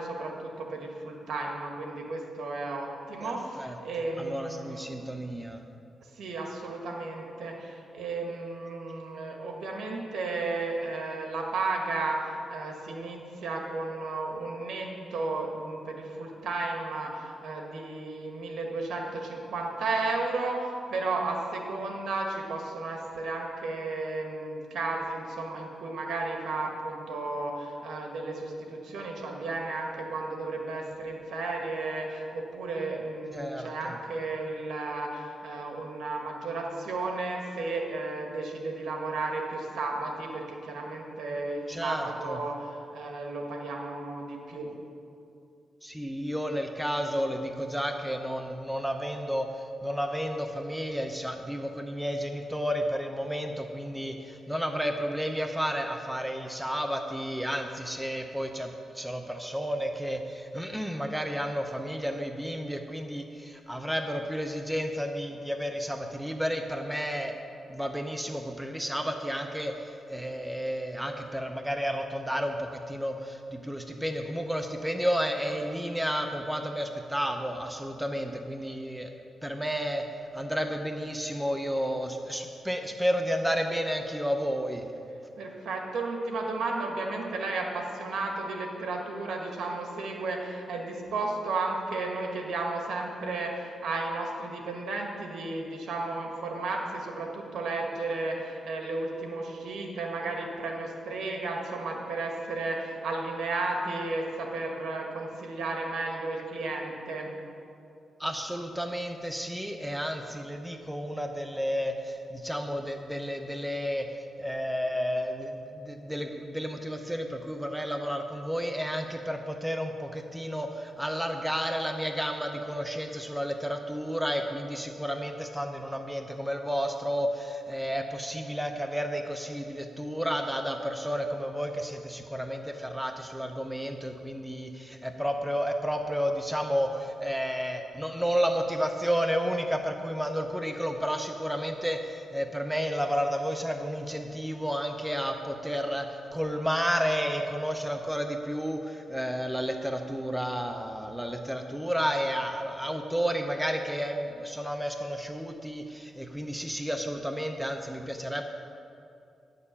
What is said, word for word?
soprattutto per il full time, quindi questo è ottimo. E, allora siamo in sintonia. Sì, assolutamente. E, ovviamente eh, la paga eh, si inizia con un netto per il full time eh, di milleduecentocinquanta euro, però a seconda ci possono essere anche casi, insomma, in cui magari fa appunto eh, delle sostituzioni, cioè avviene anche quando dovrebbe essere in ferie, oppure certo. c'è anche il, eh, una maggiorazione se eh, decide di lavorare più sabati, perché chiaramente il certo. sabato eh, lo paghiamo di più. Sì, io nel caso le dico già che non, non avendo non avendo famiglia, diciamo, vivo con i miei genitori per il momento, quindi non avrei problemi a fare, a fare i sabati, anzi se poi ci sono persone che magari hanno famiglia, hanno i bimbi e quindi avrebbero più l'esigenza di, di avere i sabati liberi, per me va benissimo coprire i sabati anche, eh, anche per magari arrotondare un pochettino di più lo stipendio. Comunque lo stipendio è, è in linea con quanto mi aspettavo, assolutamente, quindi per me andrebbe benissimo, io spe spero di andare bene anch'io a voi. Perfetto, l'ultima domanda, ovviamente lei è appassionato di letteratura, diciamo segue, è disposto anche, noi chiediamo sempre ai nostri dipendenti di diciamo informarsi, soprattutto leggere eh, le ultime uscite, magari il premio Strega, insomma per essere allineati e saper consigliare meglio il cliente. Assolutamente sì, e anzi le dico una delle, diciamo, de, delle, delle, eh, de, delle, delle motivazioni per cui vorrei lavorare con voi è anche per poter un pochettino allargare la mia gamma di conoscenze sulla letteratura, e quindi sicuramente stando in un ambiente come il vostro eh, è possibile anche avere dei consigli di lettura da, da persone come voi che siete sicuramente ferrati sull'argomento, e quindi è proprio, è proprio diciamo eh, non, non la motivazione unica per cui mando il curriculum, però sicuramente eh, per me lavorare da voi sarebbe un incentivo anche a poter colmare e conoscere ancora di più eh, la letteratura, la letteratura e a, a autori magari che sono a me sconosciuti, e quindi sì sì assolutamente, anzi mi piacerebbe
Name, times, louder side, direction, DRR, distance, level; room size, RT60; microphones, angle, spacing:
voice 1, 0.0-4.9 6.1-44.7 85.4-107.3, right 3 dB, 85° right, 1 dB, 1.6 m, -33 dB
voice 2, 3.6-5.6 33.3-33.9 41.7-42.4 45.8-67.3 67.7-79.1 79.4-80.0 80.3-84.8 108.2-158.4, equal, 5° right, 4 dB, 0.6 m, -31 dB
9.8 x 6.7 x 7.0 m, 2.6 s
cardioid pair, 105°, 0 cm